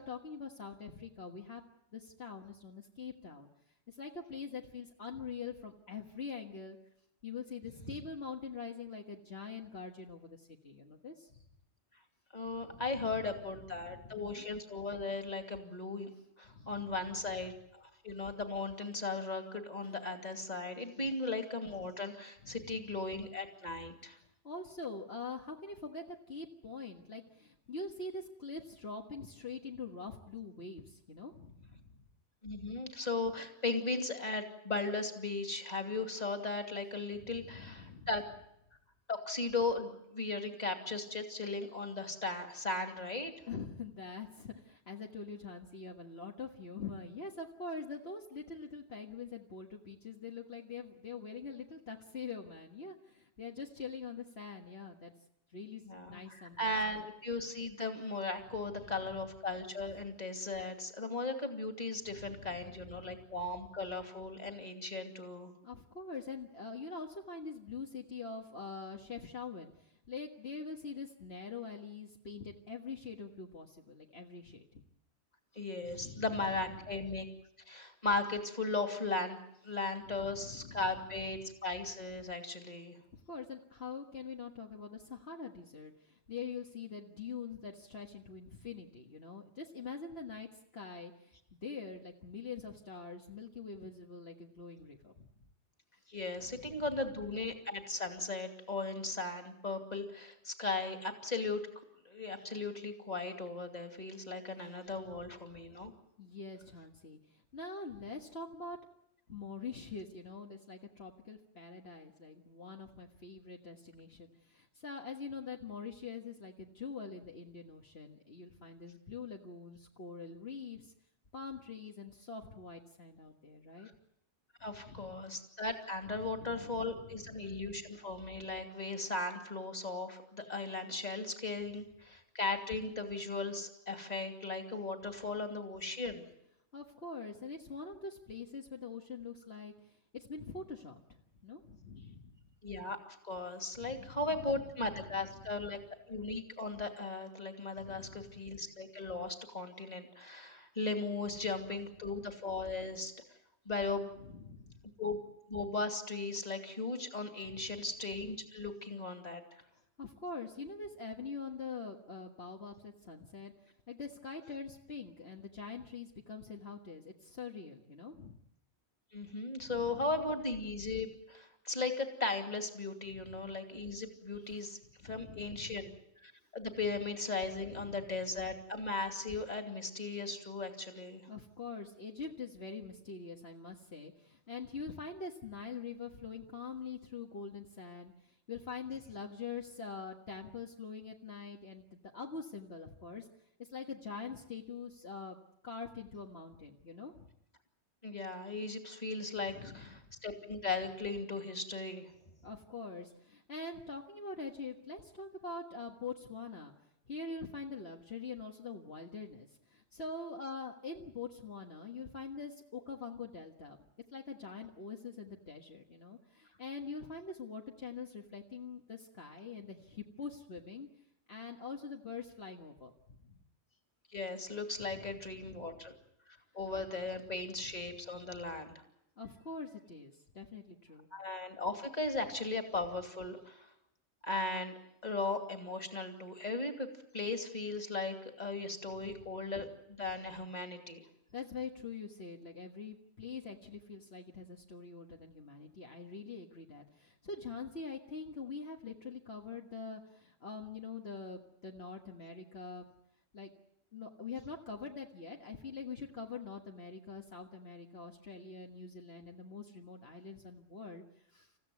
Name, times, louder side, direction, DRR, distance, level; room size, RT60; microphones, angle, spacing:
voice 1, 0.0-3.5 3.9-6.8 7.2-11.4 12.6-13.3 13.8-14.4 16.5-16.9 21.1-21.2 22.4-22.8 24.4-32.0 32.6-32.7 37.2-38.1 43.5-55.1 55.5-57.0 58.7-59.1 62.1-62.7 62.9-63.2 65.6-74.8 75.8-76.9 80.1-80.9 83.1-90.5 90.7-95.3 96.4-96.8 105.1-105.2 106.2-108.8 109.3-120.9 121.3-123.9 124.8-125.1 126.1-127.3 136.7-142.4 143.8-145.5 147.8-148.4 154.2-154.8 157.4-157.7 160.0-163.5 163.9-168.4 169.6-170.1 173.1-173.5 174.5-174.6 175.0-175.7 177.6-178.1 181.3-188.1 188.5-193.3 193.6-195.4 195.6-197.3 199.4-200.1 202.4-206.7 207.1-213.8 214.1-220.9 221.3-223.4 224.9-225.6 229.2-231.1 239.0-239.2 241.3-252.9 253.3-253.5 253.9-261.0 261.3-261.5, left 5 dB, 65° left, 1 dB, 1.8 m, -45 dB
voice 2, 12.3-16.1 16.4-24.2 32.4-38.2 39.1-43.3 55.8-65.5 75.6-77.3 77.7-79.4 79.6-83.0 96.1-101.6 102.0-105.9 124.6-136.2 142.6-143.0 143.2-145.8 146.1-153.1 153.7-154.1 155.0-155.2 155.5-159.4 169.1-174.8 175.0-175.9 176.2-181.2 198.0-202.1 224.1-225.9 226.3-228.8 231.1-233.7 234.2-234.7 235.0-236.9 237.1-241.0, left 3 dB, 35° left, 5 dB, 2.7 m, -37 dB
28.5 x 15.5 x 9.5 m, 0.81 s
omnidirectional pair, 1.1 m